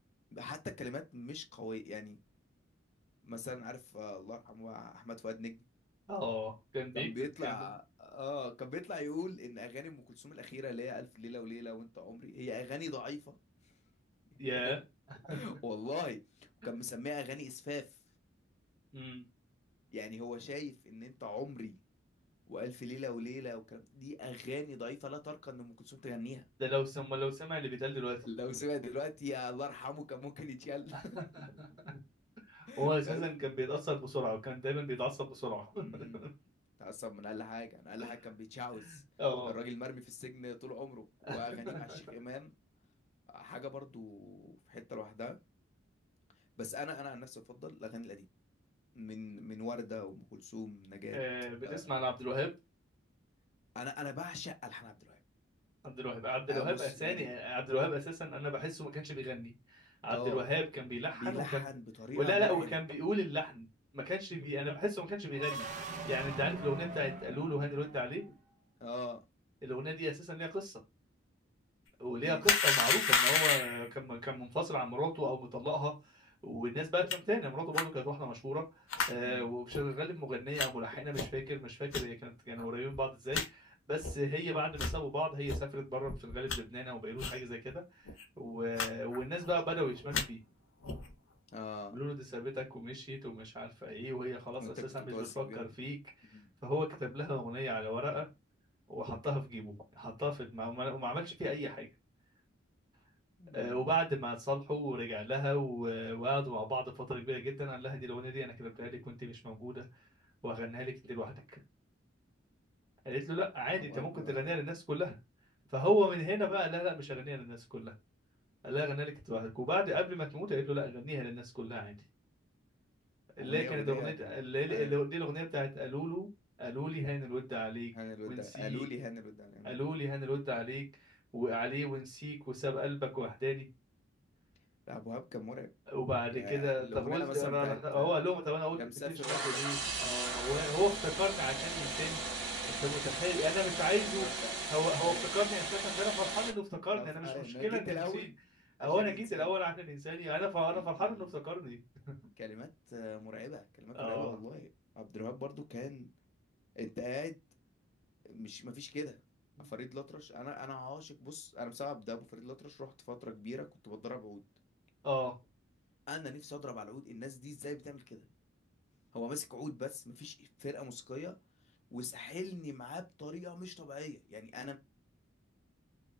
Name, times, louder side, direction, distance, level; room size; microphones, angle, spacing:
voice 1, 0.3-2.2 3.2-5.6 6.9-13.4 14.6-14.8 15.3-16.2 16.6-17.9 19.9-21.8 22.5-26.4 28.2-31.5 32.7-33.2 35.8-36.2 36.8-39.0 39.4-42.5 43.3-45.4 46.6-48.3 49.0-51.2 51.6-51.9 53.7-55.2 56.5-57.3 60.1-60.4 61.1-62.8 68.8-69.2 72.2-72.4 79.2-79.5 91.5-92.0 94.6-95.7 96.3-96.5 103.4-103.8 113.8-114.5 123.4-124.3 124.7-125.0 127.9-129.8 134.9-135.7 136.3-138.2 138.7-139.6 143.7-144.5 145.0-145.3 146.9-148.3 148.8-149.4 150.7-151.3 152.4-154.7 155.0-156.1 156.8-157.4 158.3-159.2 159.6-164.4 166.1-168.3 169.1-171.3 171.9-174.8, left 3 dB, 35° left, 0.3 m, -43 dB
voice 2, 6.1-7.1 7.4-7.7 14.4-14.8 15.3-15.4 18.9-19.2 26.6-28.2 30.9-32.0 32.5-36.3 38.0-38.1 38.8-39.5 41.3-41.4 41.6-42.0 51.1-52.5 55.8-61.6 62.2-63.7 63.9-68.3 69.6-70.7 72.0-78.6 79.1-87.8 88.4-90.4 91.9-96.0 96.3-98.3 98.9-101.9 103.5-109.8 110.4-111.4 113.0-115.2 115.7-117.9 118.6-121.9 123.4-126.3 126.6-127.9 128.3-128.8 129.6-133.6 135.9-142.2 142.8-144.3 144.7-147.3 147.6-148.3 148.8-151.8 152.1-152.2 154.0-154.4 159.6-159.7 165.0-165.3 174.6-174.7, left 1 dB, 20° right, 1.0 m, -36 dB
sound 1, 65.3-68.3, right 3 dB, 40° right, 0.4 m, -43 dB
sound 2, 72.4-73.9 77.1-77.2 77.7-77.8 78.9-79.1 79.7-79.8 80.6-80.7 81.1-81.4 81.9-82.0 82.6-82.7 82.9-83.0 83.3-83.5 84.0-84.1 84.7-85.0 85.5-85.6 86.0-86.6 87.2-87.4 87.7-87.8 88.0-88.2 88.7-88.9 89.1-89.5 89.9-90.2 90.8-91.1, left 5 dB, 85° left, 0.6 m, -31 dB
sound 3, 139.2-146.5, right 3 dB, 75° right, 1.2 m, -37 dB
2.8 x 2.1 x 2.4 m
head